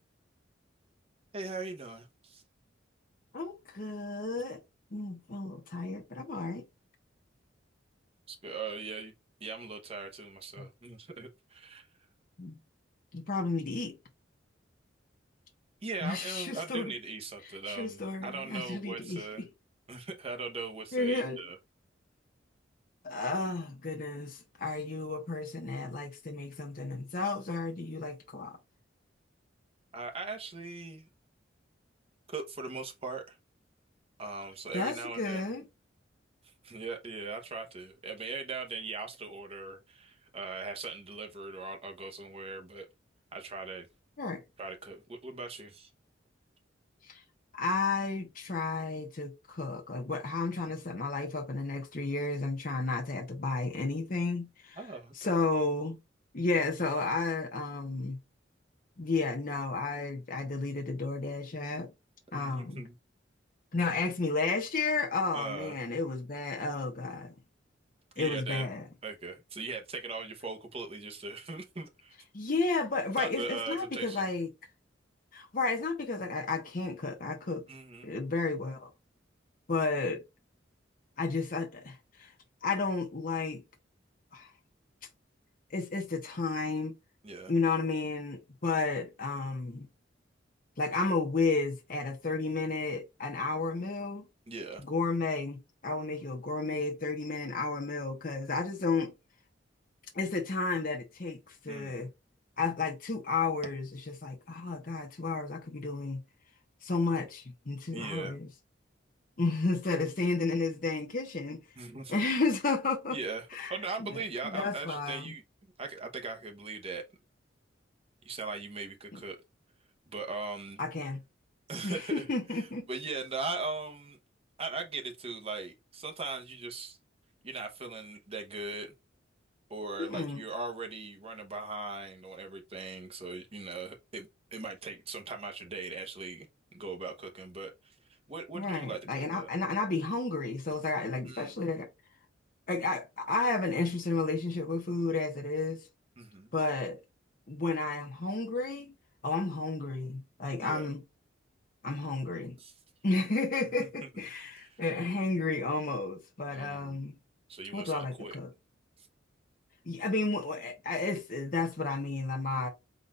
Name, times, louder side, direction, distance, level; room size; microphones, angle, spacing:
voice 1, 1.3-2.4 8.3-9.1 9.4-11.9 15.8-19.4 19.9-21.6 29.9-31.1 32.3-33.4 34.2-35.5 36.6-42.9 43.3-43.9 44.6-45.9 54.8-55.3 62.3-62.9 65.3-65.7 68.1-68.7 69.0-72.1 73.2-74.3 77.7-78.1 87.2-87.5 94.5-94.8 101.7-102.1 107.9-108.4 111.8-112.2 113.1-117.0 118.2-119.4 120.1-120.8 121.7-124.2 124.6-127.0 127.4-128.9 129.7-136.5 136.7-138.0 138.3-139.5 141.2-141.6 146.2-146.5 150.6-150.9 152.6-152.7 153.8-153.9 154.5-154.8 156.5-157.0 157.5-158.4 159.0-159.1, right 3 dB, 30° right, 0.9 m, -40 dB
voice 2, 3.3-4.6 4.9-6.6 10.6-10.7 12.4-12.6 13.1-13.9 16.0-16.9 17.5-19.5 20.9-21.4 23.0-28.6 34.7-35.6 44.2-44.4 47.0-47.2 47.5-54.8 55.2-56.0 56.3-58.2 59.0-61.9 62.3-62.9 63.7-67.3 68.2-68.8 72.3-74.5 75.3-77.7 78.0-78.9 79.7-80.2 81.2-82.3 82.6-83.6 84.3-84.5 85.7-86.9 87.5-89.9 90.8-94.3 94.8-99.1 100.1-102.1 102.6-106.2 106.8-108.5 109.4-111.6 112.1-113.2 113.5-115.3 119.1-119.2 120.8-121.2 121.8-122.9 130.0-130.4 138.5-141.9 142.7-145.9 146.5-147.0 147.5-148.9 149.2-151.0 151.8-152.6 153.0-157.1 157.7-158.5 159.9-162.7, left 3 dB, 45° left, 0.8 m, -32 dB
4.0 x 2.5 x 4.2 m
head